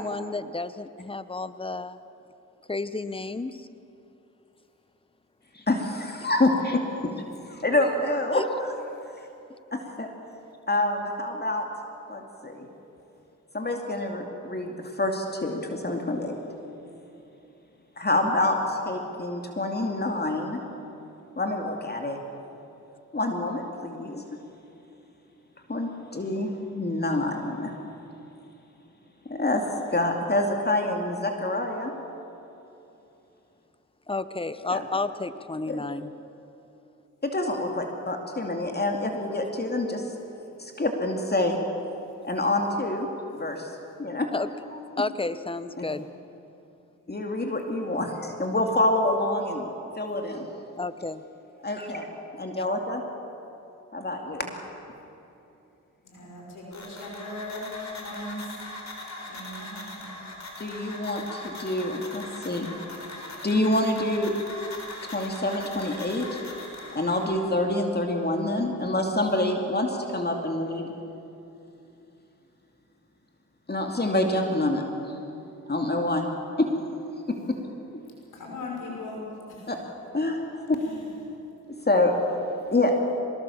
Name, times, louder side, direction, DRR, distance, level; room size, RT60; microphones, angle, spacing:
voice 1, 0.0-2.0 2.7-3.7 8.3-8.4 34.1-36.1 44.3-44.5 45.0-46.1 50.8-51.2, left 3 dB, 15° left, 13 dB, 1.0 m, -31 dB
voice 2, 5.5-7.1 7.5-8.7 9.7-10.1 10.7-11.7 12.1-12.7 13.5-16.4 18.0-20.6 21.4-22.2 23.1-24.2 25.7-27.7 29.2-29.6 29.9-31.9 34.7-34.8 35.7-35.8 37.2-40.0 40.6-41.6 42.2-43.1 43.3-43.7 44.0-44.3 45.8-45.9 47.1-49.7 50.0-50.5 51.6-52.1 52.3-53.0 53.9-54.5 60.6-62.7 63.4-64.3 65.0-66.3 66.9-70.9 73.7-75.1 75.7-76.3 76.6-76.7 77.3-77.6 79.7-79.8 80.1-80.8 81.8-82.1 82.7-82.9, left 1 dB, 30° left, 2 dB, 2.6 m, -27 dB
voice 3, 56.0-58.6 59.2-60.1 78.3-79.7 80.8-81.0, left 2 dB, 90° left, -2 dB, 6.0 m, -38 dB
sound 1, 56.7-67.3, left 2 dB, 60° left, 4.7 m, -40 dB
23.5 x 20.0 x 7.2 m, 2.9 s
cardioid pair, 60°, 30 cm